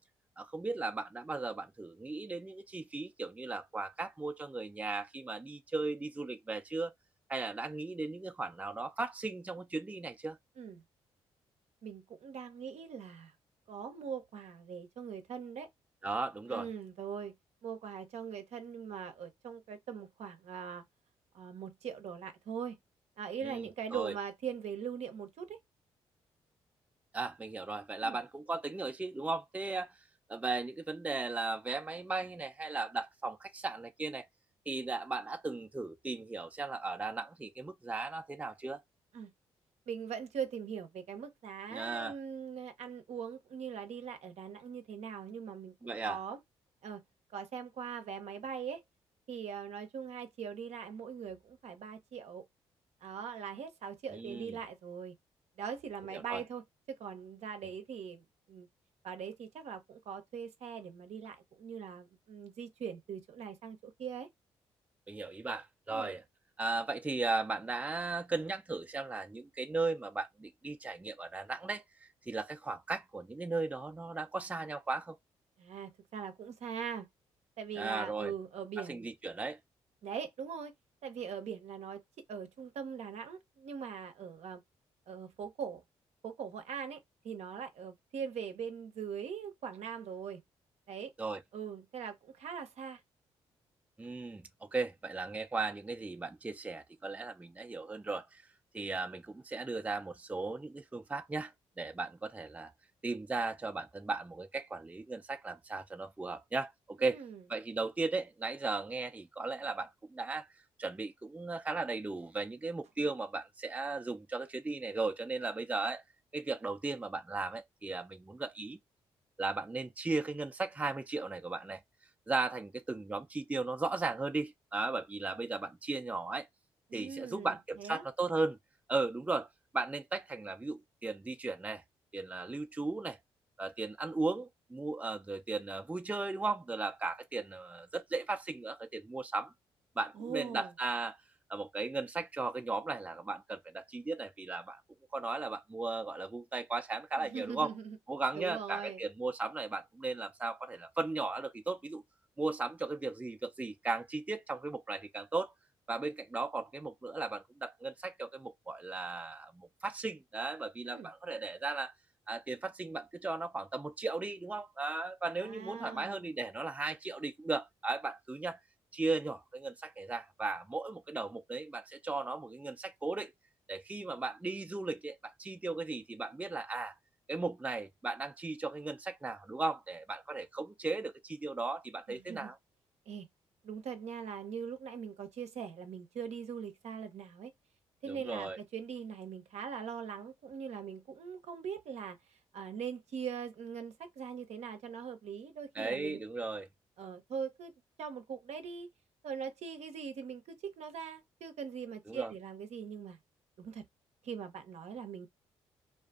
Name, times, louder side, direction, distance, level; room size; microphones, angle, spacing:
voice 1, 0.4-6.9 7.3-10.4 16.0-16.7 23.4-24.1 27.1-29.9 30.3-34.3 34.7-38.8 41.7-42.2 45.8-46.2 54.1-54.6 56.1-56.4 65.1-66.2 66.6-75.2 77.8-78.3 78.9-79.6 91.2-91.4 94.0-98.4 98.7-102.7 103.0-107.2 107.5-110.5 110.8-116.0 116.3-118.8 119.4-121.8 122.3-126.5 126.9-128.6 128.9-129.5 129.7-131.8 132.1-133.2 133.6-139.5 140.0-141.2 141.5-144.8 145.1-147.7 148.1-152.0 152.4-155.5 155.9-161.9 162.3-168.6 168.9-173.3 173.7-177.0 177.3-182.6 188.1-188.6 195.7-196.7 202.1-202.3, right 3 dB, 10° right, 0.4 m, -36 dB
voice 2, 11.8-13.3 13.7-15.7 16.5-17.3 17.6-20.8 21.3-22.8 23.2-25.6 28.0-28.2 39.1-39.3 39.9-46.4 46.8-47.0 47.3-48.8 49.3-52.4 53.0-55.1 55.6-58.7 59.0-64.3 65.9-66.1 75.6-77.1 77.6-79.1 80.0-80.7 81.0-82.0 82.3-84.6 85.1-85.8 86.2-87.0 87.2-90.4 90.9-91.1 91.5-93.0 107.0-107.4 126.9-128.0 140.1-140.7 147.2-148.0 148.3-149.0 160.9-161.1 165.4-166.2 182.1-182.5 183.1-183.3 183.6-187.5 188.0-196.2 197.0-197.7 198.0-198.9 199.2-203.2 203.6-203.8 204.2-205.3, right 7 dB, 65° right, 0.7 m, -41 dB
2.4 x 2.4 x 2.3 m
supercardioid pair, 50°, 12 cm